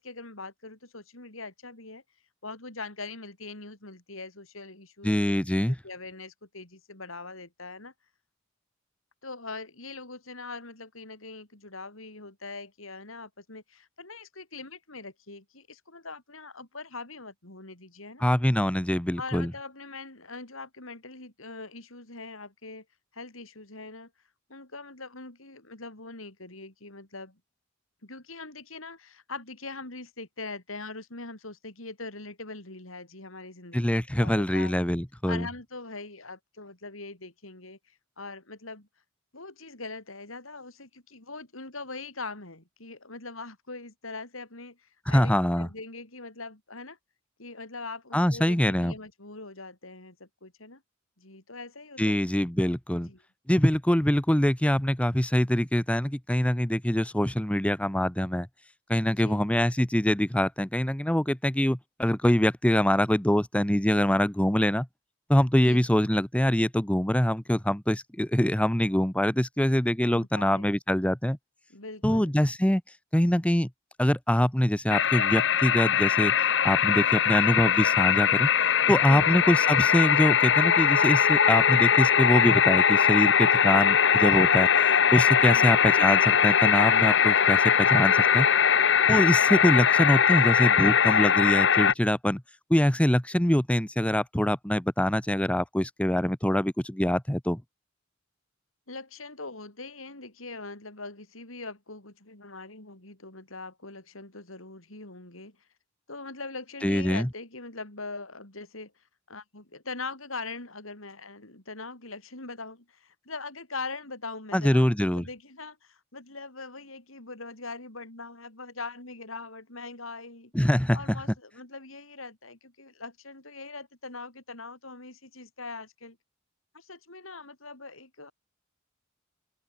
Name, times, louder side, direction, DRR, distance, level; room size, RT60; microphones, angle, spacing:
voice 1, 0.0-2.0 2.4-5.1 5.8-7.9 9.2-18.2 19.2-22.8 23.1-24.1 24.5-27.4 28.0-34.8 35.3-38.9 39.3-47.0 47.4-50.8 51.2-52.2 53.1-53.2 59.1-59.5 65.6-65.8 70.0-70.7 71.7-72.3 79.1-79.5 85.5-85.8 98.9-105.6 106.1-108.9 109.3-120.5 120.9-126.2 126.7-128.3, left 3 dB, 75° left, 5.8 m, -42 dB
voice 2, 5.0-5.8 18.2-19.5 33.7-35.5 45.1-45.7 48.1-48.9 52.0-53.1 53.5-58.5 58.9-64.9 65.3-71.4 72.0-72.8 73.1-73.7 74.0-76.3 76.6-78.5 78.9-84.7 85.1-88.5 89.1-92.4 92.7-97.6 106.8-107.3 114.5-115.2 120.5-121.2, equal, 5° left, 1.0 m, -24 dB
sound 1, 74.9-91.9, left 8 dB, 60° left, 2.1 m, -21 dB
open air
head